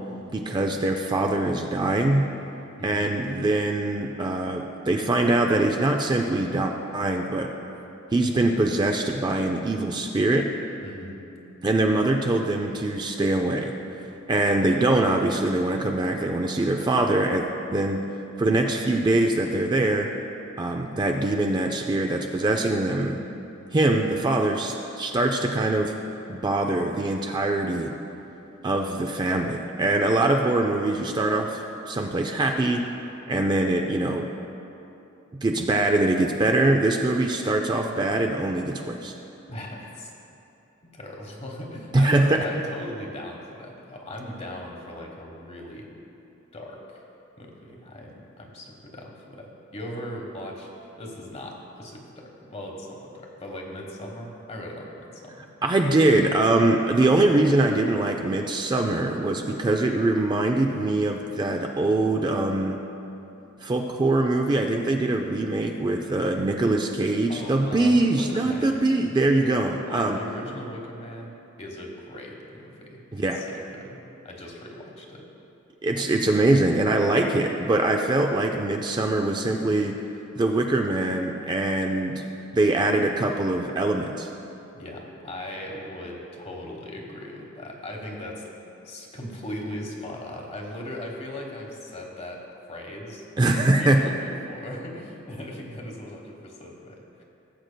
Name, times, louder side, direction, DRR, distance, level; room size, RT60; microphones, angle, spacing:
voice 1, 0.3-2.3 2.8-7.5 8.1-10.5 11.6-13.7 14.0-17.4 17.7-18.0 18.4-20.1 20.6-23.2 23.7-25.9 26.3-27.9 28.6-32.9 33.3-34.3 35.4-39.1 41.9-42.4 55.6-62.8 63.6-70.2 73.1-73.4 75.8-80.0 80.4-82.3 82.5-84.3 93.4-94.0, right 2 dB, 20° right, 3 dB, 0.4 m, -23 dB
voice 2, 2.8-3.1 10.8-11.2 39.5-40.1 40.9-45.9 46.5-47.0 47.4-55.5 67.3-68.8 69.4-74.0 74.2-75.3 84.7-88.5 88.8-93.2 93.5-97.2, left 1 dB, 30° left, 0 dB, 1.1 m, -39 dB
17.5 x 7.6 x 2.2 m, 2.9 s
head